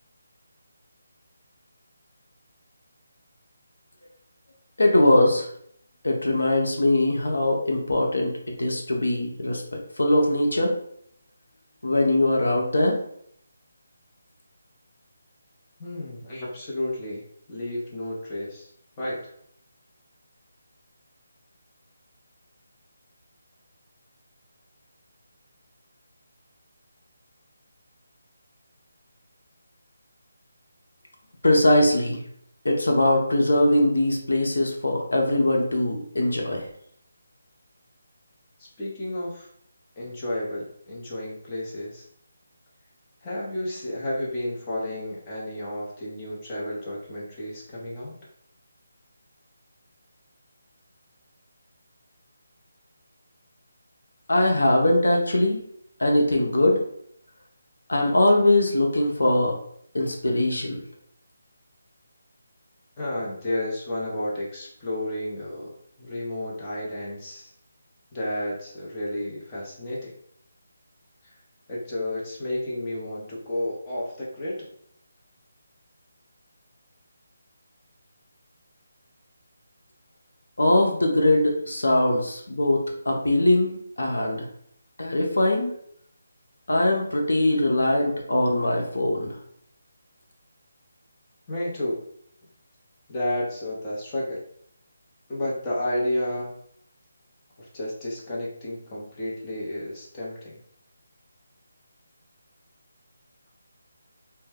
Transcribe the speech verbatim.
It was. It reminds me how important it is to be respectful of nature when you are out there. Hmm, absolutely. Leave no trace. Right. Precisely. It's about preserving these places for everyone to enjoy. Speaking of enjoyable, enjoying places, have you se- have you been following any of the new travel documentaries coming out? I haven't actually anything good. I'm always looking for inspiration. Uh, there's one about exploring uh, remote islands that's really fascinating. It, uh, it's making me want to go off the grid. Off the grid sounds both appealing and terrifying. I am pretty reliant on my phone. Me too. That's uh, the struggle. But the idea of just disconnecting completely is tempting.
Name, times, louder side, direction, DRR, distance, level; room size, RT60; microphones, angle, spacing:
voice 1, 4.8-5.5 6.0-10.7 11.8-13.0 31.4-32.2 32.6-36.7 54.3-55.6 56.0-56.8 57.9-59.6 59.9-60.8 80.6-84.5 85.0-85.7 86.7-89.4, left 1 dB, 90° left, 1 dB, 0.6 m, -21 dB
voice 2, 15.8-17.2 17.5-18.7 19.0-19.2 38.6-39.5 40.0-42.0 43.2-48.2 63.0-65.7 66.0-67.5 68.1-70.1 71.7-74.7 91.5-92.0 93.1-94.4 95.3-96.5 97.6-100.6, left 1 dB, 20° left, -6 dB, 0.7 m, -31 dB
2.1 x 2.1 x 3.3 m, 0.66 s
figure-of-eight pair, 165°, 0 cm